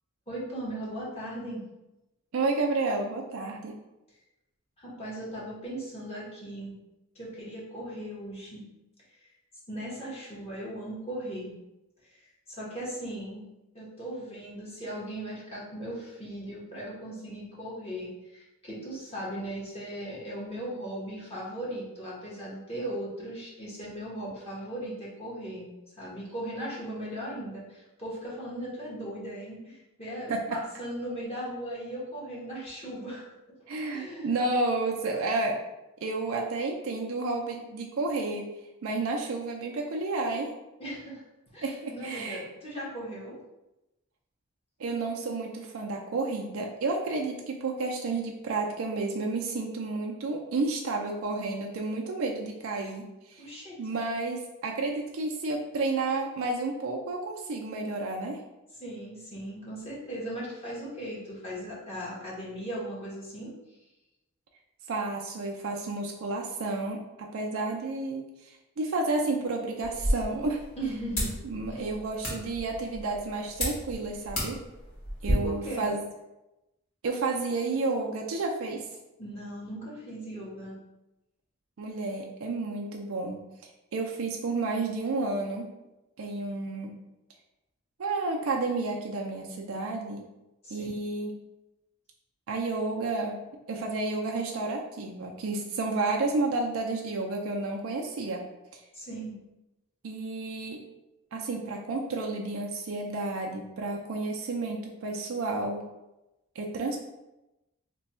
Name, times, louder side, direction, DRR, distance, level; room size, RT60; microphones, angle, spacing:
voice 1, 0.3-1.6 4.8-6.8 7.1-8.7 9.7-11.5 12.0-12.1 12.5-13.5 13.7-33.2 33.9-34.4 40.8-41.2 41.5-43.4 53.4-54.0 58.8-63.5 70.8-71.3 71.7-71.8 75.3-75.8 79.2-80.8 90.6-90.9 98.9-99.3, right 1 dB, 30° left, -7 dB, 1.1 m, -38 dB
voice 2, 2.3-3.7 30.3-30.6 33.7-35.6 36.0-38.5 38.8-40.5 41.6-42.4 44.8-53.5 53.8-58.4 64.9-70.6 71.4-74.6 75.2-76.0 77.0-78.8 81.8-85.7 86.2-87.0 88.0-90.2 90.7-91.3 92.5-93.4 93.7-98.4 98.7-98.8 100.0-100.8 101.3-105.9 106.6-107.0, right 3 dB, 70° right, 1 dB, 0.4 m, -31 dB
sound 1, 69.8-75.3, equal, 65° left, 1.5 m, -34 dB
3.3 x 2.2 x 4.2 m, 0.96 s
head